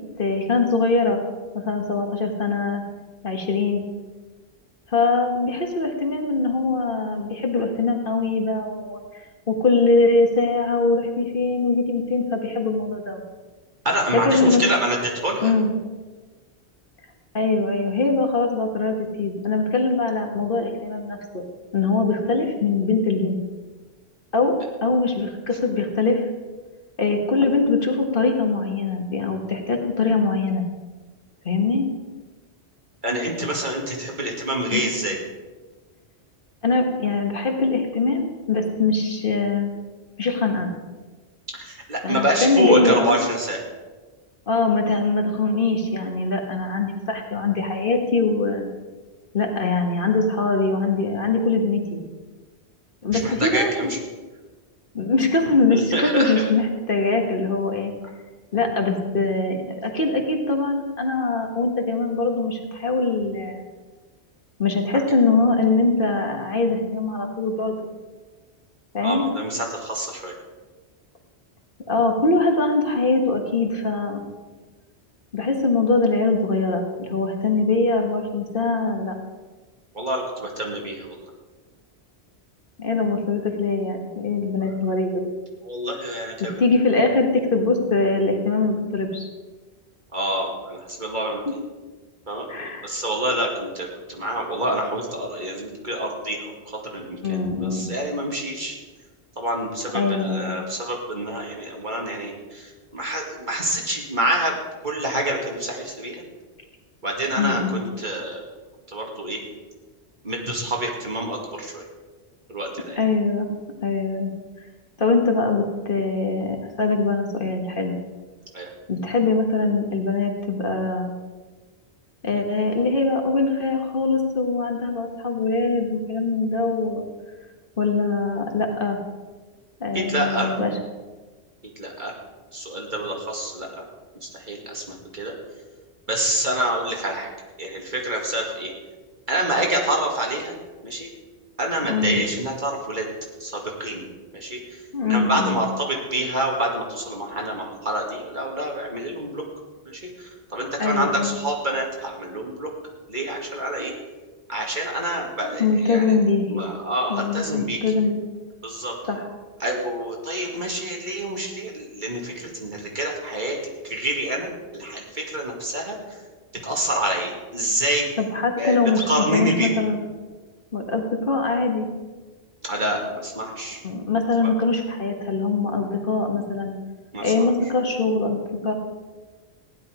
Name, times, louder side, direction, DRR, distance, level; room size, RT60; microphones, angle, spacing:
voice 1, 0.2-1.2 1.5-2.8 3.2-3.8 4.9-13.2 14.1-14.6 15.4-15.7 17.3-21.4 21.7-23.4 24.3-26.3 27.0-30.6 31.5-31.9 34.7-34.8 36.6-39.7 40.2-40.7 42.0-43.2 44.5-48.7 49.3-52.0 53.0-53.9 54.9-57.9 58.5-63.6 64.6-67.8 68.9-69.3 71.9-74.2 75.3-79.1 82.8-85.3 86.4-89.3 92.5-92.9 97.2-97.9 99.9-100.6 107.4-107.8 113.0-113.5 113.8-114.3 115.0-118.0 118.9-121.1 122.2-127.1 127.8-129.0 129.8-130.7 141.9-142.2 144.9-145.6 150.8-151.4 153.8-153.9 155.4-156.6 157.1-158.2 159.1-159.3 168.2-170.0 170.7-171.9 173.8-176.7 177.2-178.7, left 3 dB, 50° left, 3 dB, 1.7 m, -22 dB
voice 2, 13.8-15.5 33.0-35.2 41.5-43.6 53.1-54.0 55.7-56.5 69.0-70.3 79.9-81.2 85.6-86.6 90.1-91.4 92.3-92.5 92.8-96.4 96.7-98.8 99.4-104.6 104.8-106.2 107.0-108.4 108.9-109.4 110.2-111.9 112.5-113.0 118.5-118.7 129.9-130.5 131.8-132.1 132.5-133.8 134.2-135.3 136.1-137.3 137.6-138.7 139.3-140.5 140.8-141.1 141.6-143.1 143.4-144.0 144.3-149.4 149.8-152.7 153.1-153.9 154.5-156.2 156.5-157.8 158.6-158.9 159.6-163.6 163.8-166.2 166.6-168.1 168.6-168.8 169.1-169.8 172.7-173.8 174.4-174.5 177.1-177.3, right 1 dB, 45° right, 0 dB, 2.3 m, -27 dB
16.0 x 10.5 x 4.9 m, 1.3 s
omnidirectional pair, 1.1 m